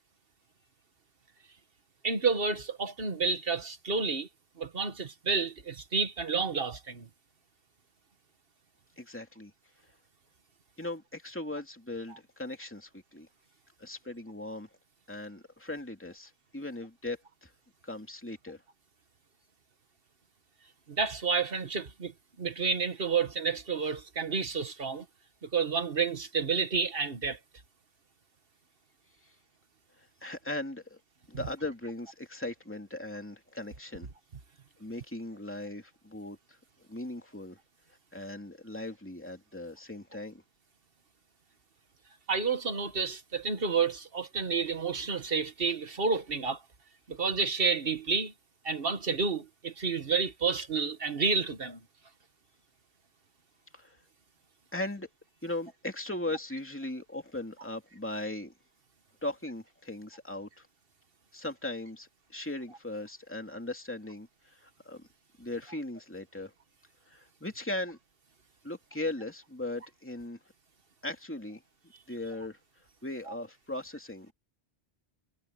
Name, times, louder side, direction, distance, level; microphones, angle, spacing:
voice 1, 2.0-4.3 4.6-7.1 20.9-22.1 22.4-25.0 25.4-27.4 42.3-46.6 47.1-48.3 48.6-51.8, right 5 dB, 60° right, 1.7 m, -30 dB
voice 2, 9.0-9.5 10.8-13.3 13.8-14.7 15.1-17.5 17.8-18.6 30.2-31.0 31.3-34.1 34.8-37.6 38.1-40.4 53.7-54.0 54.7-55.1 55.4-58.5 59.2-60.7 61.3-65.0 65.4-66.5 67.1-68.0 68.6-70.4 71.0-71.6 72.1-72.6 73.0-74.3, left 2 dB, 10° left, 2.7 m, -38 dB
omnidirectional pair, 1.1 m